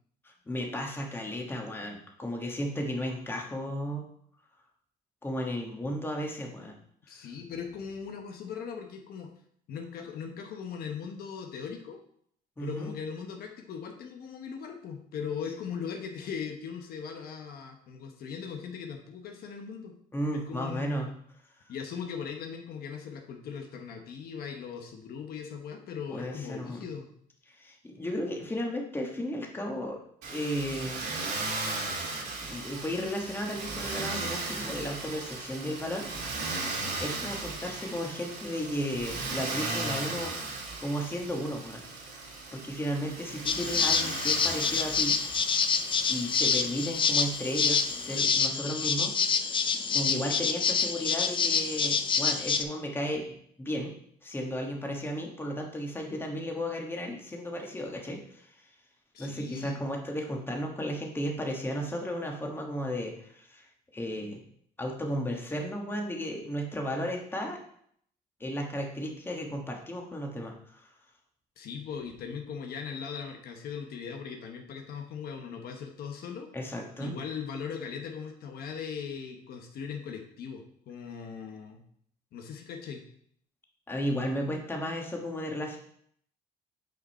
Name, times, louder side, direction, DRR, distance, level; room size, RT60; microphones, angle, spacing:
voice 1, 0.2-4.1 5.2-6.7 7.2-7.3 12.6-12.9 20.1-21.1 26.1-26.8 27.5-30.0 30.3-31.1 32.4-36.4 37.0-40.5 40.8-41.8 42.1-42.2 42.5-45.2 46.1-49.5 49.9-53.9 54.2-58.5 59.2-64.4 64.8-67.6 68.4-70.9 76.5-77.2 83.9-85.8, equal, 15° left, 1 dB, 1.4 m, -34 dB
voice 2, 7.1-9.3 9.7-12.0 12.6-19.9 20.3-21.1 21.7-27.1 36.6-37.0 59.1-59.8 71.6-76.5 77.0-81.8 82.3-83.0, left 6 dB, 65° left, 3 dB, 1.0 m, -39 dB
Motor vehicle (road), 30.2-48.2, right 3 dB, 75° right, 2.3 m, -37 dB
sound 1, 43.4-52.6, left 6 dB, 30° left, 0.5 m, -27 dB
5.7 x 5.4 x 4.3 m, 0.66 s
cardioid pair, 110°, 17 cm